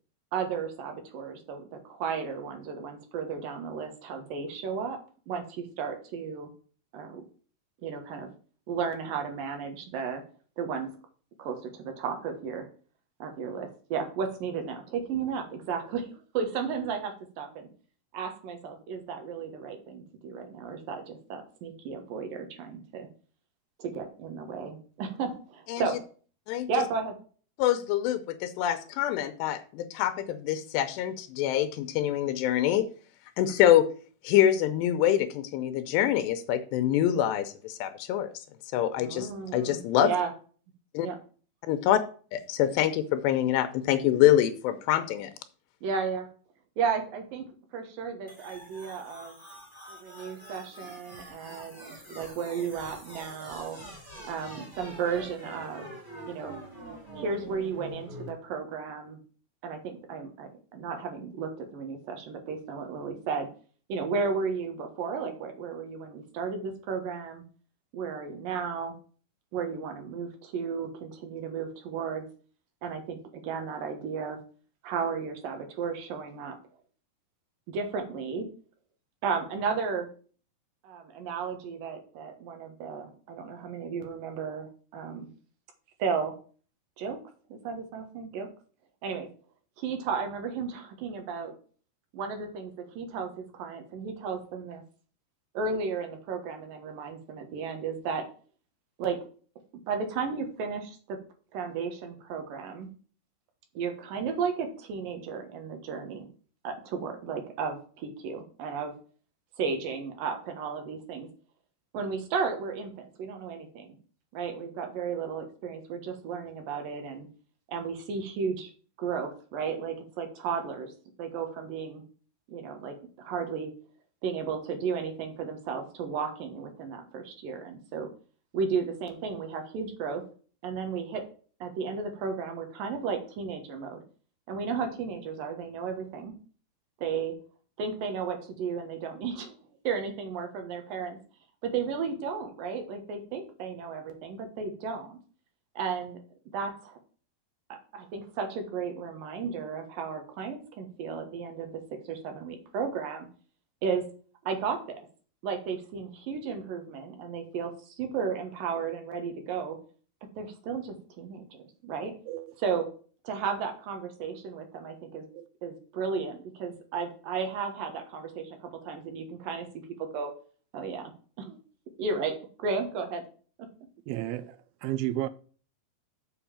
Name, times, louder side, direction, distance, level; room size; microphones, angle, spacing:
voice 1, 0.3-5.0 5.3-6.5 6.9-7.2 7.8-8.3 8.7-10.2 10.6-10.9 11.4-12.7 13.2-17.7 18.1-23.1 23.8-26.0 26.7-27.2 39.0-40.3 41.0-41.2 45.8-46.3 46.8-47.4 47.7-49.4 49.9-53.8 54.3-55.9 56.3-56.5 57.2-59.2 59.6-63.5 63.9-67.4 67.9-68.9 69.5-72.3 72.8-74.4 74.8-76.6 77.7-78.4 79.2-80.1 80.8-85.3 86.0-86.3 87.0-87.2 87.5-88.5 89.0-89.3 89.8-91.5 92.1-94.8 95.5-98.3 99.0-99.2 99.9-101.2 101.5-102.9 103.7-106.3 106.6-108.9 109.6-111.3 111.9-114.0 114.3-117.3 117.7-118.7 119.0-120.9 121.2-122.0 122.5-123.7 124.2-128.1 128.5-130.2 130.6-131.2 131.6-134.0 134.5-136.3 137.0-137.3 137.8-139.6 139.8-141.2 141.6-145.2 145.8-146.2 146.5-147.0 147.7-151.7 152.0-153.3 153.8-154.1 154.4-155.0 155.4-159.8 160.4-162.1 162.6-162.9 163.2-165.2 165.6-169.7 170.0-170.3 170.7-171.1 171.4-171.6 172.0-173.2, right 5 dB, 65° right, 2.7 m, -34 dB
voice 2, 27.6-32.8 33.4-33.8 34.2-38.3 38.7-40.1 40.9-41.1 41.7-42.0 42.3-45.3, left 11 dB, 85° left, 2.9 m, -25 dB
sound 1, 48.3-58.3, right 1 dB, 10° right, 1.2 m, -45 dB
voice 3, 162.3-162.6 165.3-165.5 174.1-175.3, right 15 dB, 80° right, 2.2 m, -32 dB
7.1 x 5.4 x 7.0 m
omnidirectional pair, 4.9 m